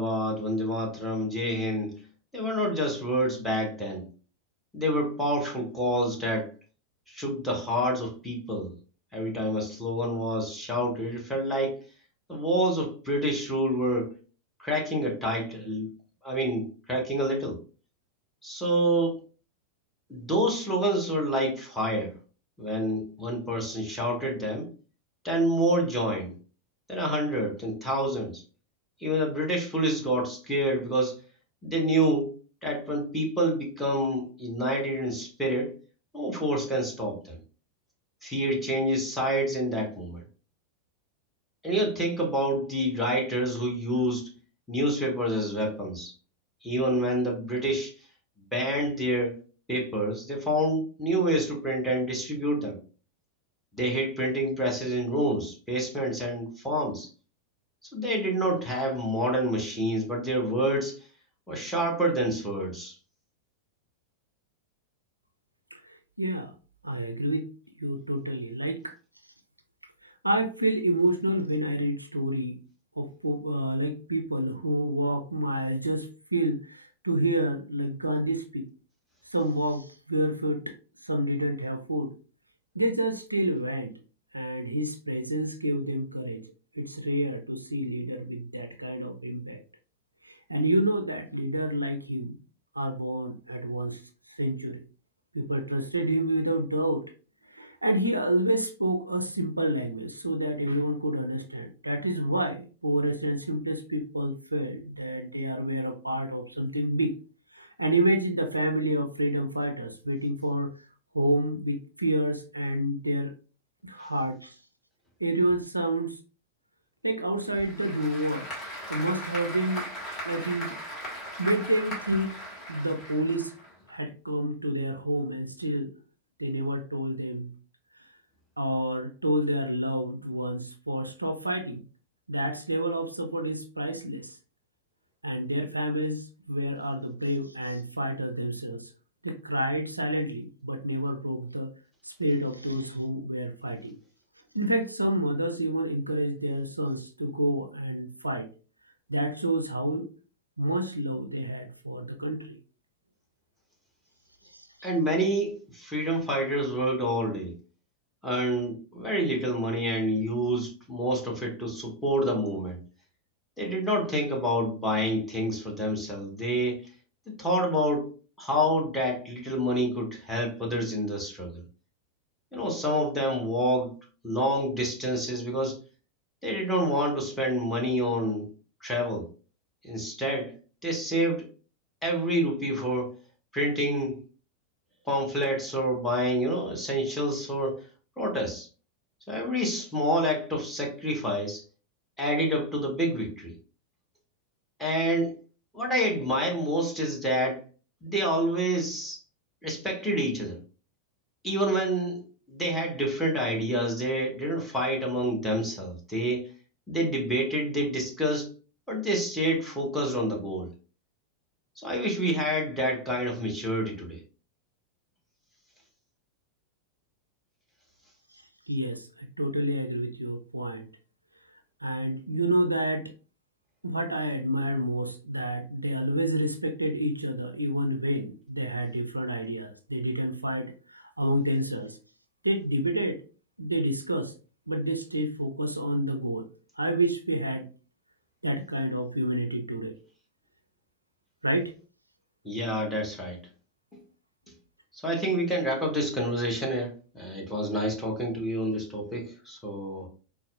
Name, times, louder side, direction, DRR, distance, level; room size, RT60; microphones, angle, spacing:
voice 1, 0.0-2.0 2.3-4.1 4.7-6.5 7.1-8.7 9.1-11.8 12.3-14.1 14.6-15.9 16.2-17.6 18.4-19.2 20.1-22.1 22.6-24.7 25.2-26.3 26.9-28.4 29.0-31.2 31.6-32.3 32.6-35.7 36.1-37.4 38.2-40.2 41.6-44.3 44.7-46.1 46.6-47.9 48.5-49.4 49.7-52.8 53.8-57.1 57.9-61.0 61.5-62.9 154.8-157.5 158.2-162.8 163.6-166.9 167.3-168.1 168.4-171.6 172.5-174.0 174.2-175.8 176.4-178.5 178.8-179.3 179.8-180.5 180.8-181.5 182.0-183.1 183.5-184.2 185.0-187.8 188.2-188.7 189.3-191.6 192.2-193.6 194.8-195.3 195.7-197.6 198.0-199.2 199.6-200.6 201.4-202.2 202.5-206.4 206.9-208.5 208.9-210.7 211.8-214.2 242.4-243.4 244.9-250.1, equal, 5° left, -1 dB, 1.1 m, -28 dB
voice 2, 65.7-66.5 66.8-67.5 67.8-68.9 70.0-72.6 73.0-78.7 79.3-80.7 81.0-82.1 82.7-83.9 84.3-86.4 86.7-89.6 90.2-92.4 92.7-94.0 94.3-94.8 95.3-97.0 97.5-107.1 107.5-110.7 111.1-113.3 113.8-114.5 115.2-116.2 117.0-118.5 118.9-119.9 120.2-120.8 121.4-122.4 122.7-123.5 123.9-125.9 126.4-127.5 128.6-131.8 132.3-134.4 135.2-138.9 139.2-141.7 142.0-144.0 144.5-148.5 149.1-150.1 150.6-152.6 154.5-154.6 218.7-220.9 221.8-223.1 223.8-232.0 232.4-233.2 233.6-234.3 234.7-236.5 236.8-237.7 238.4-240.0 241.4-241.7, right 1 dB, 85° right, 8 dB, 0.3 m, -28 dB
Applause / Crowd, 117.4-123.9, equal, 25° left, 1.3 m, -39 dB
4.0 x 2.4 x 2.3 m, 0.36 s
figure-of-eight pair, 90°, 0 cm